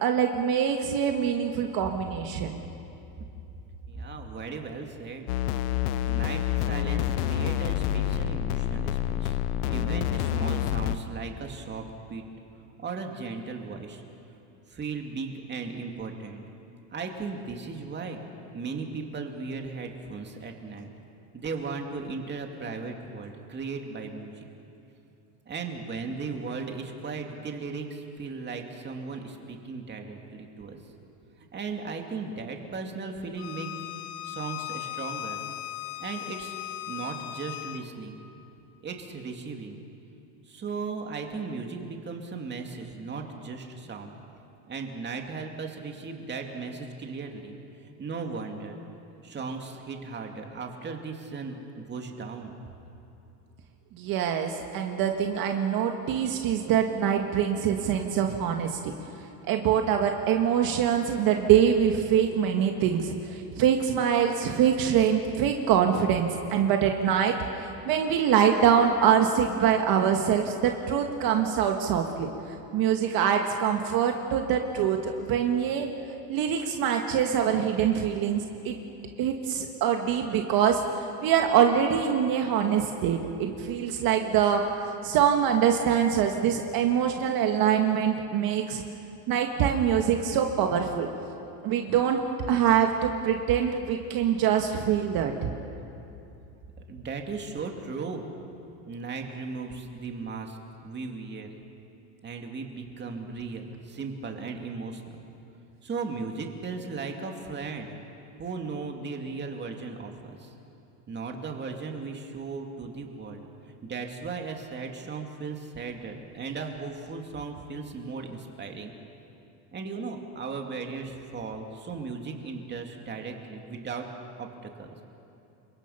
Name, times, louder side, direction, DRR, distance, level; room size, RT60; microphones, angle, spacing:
voice 1, 0.0-2.6 54.0-58.9 59.5-67.4 67.9-72.3 72.7-75.9 76.3-78.8 79.2-88.8 89.3-91.1 91.6-92.2 92.5-95.5, right 8 dB, 50° right, 3 dB, 1.7 m, -24 dB
voice 2, 3.9-5.3 6.1-9.4 9.7-12.2 12.8-14.0 14.7-16.4 16.9-18.2 18.5-20.9 21.3-24.5 25.5-30.8 31.5-33.7 34.2-35.4 36.0-36.5 36.9-38.2 38.8-39.8 40.5-44.2 44.7-47.6 47.8-48.8 49.2-52.5 96.9-98.2 98.9-101.6 102.2-105.2 105.8-108.0 108.4-110.5 111.1-118.9 119.7-124.1 124.4-125.0, right 4 dB, 25° right, 3 dB, 2.4 m, -37 dB
sound 1, 5.3-11.0, left 12 dB, 85° left, 1.1 m, -27 dB
Bowed string instrument, 33.4-37.8, left 14 dB, 50° left, 1.2 m, -37 dB
28.0 x 23.0 x 5.7 m, 2.8 s
supercardioid pair, 130°, 45 cm